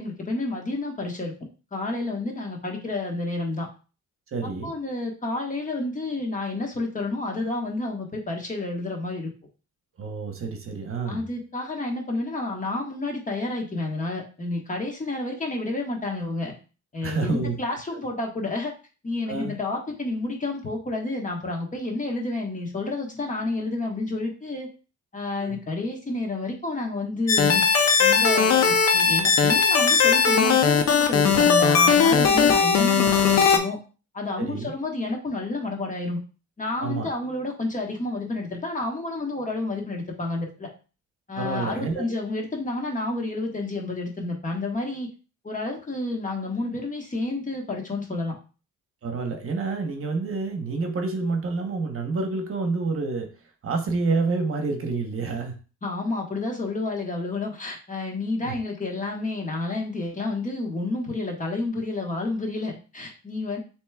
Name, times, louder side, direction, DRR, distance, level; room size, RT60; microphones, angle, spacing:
voice 1, 0.0-1.3 1.7-3.7 4.4-9.3 11.0-16.5 16.9-18.7 19.0-24.7 25.1-27.6 28.0-33.8 34.1-36.2 36.6-40.7 41.3-45.1 45.4-48.3 55.8-63.6, left 2 dB, 25° left, 1 dB, 1.3 m, -30 dB
voice 2, 4.3-4.7 10.0-11.2 17.0-17.5 17.9-18.0 19.3-19.6 25.4-25.6 34.4-34.7 36.8-37.1 41.4-42.1 49.0-53.3 53.6-55.5 58.4-58.5, right 4 dB, 45° right, 4 dB, 1.0 m, -28 dB
sound 1, 27.3-33.6, left 6 dB, 55° left, 0.8 m, -19 dB
6.8 x 3.1 x 2.3 m, 0.35 s
cardioid pair, 90°, 30 cm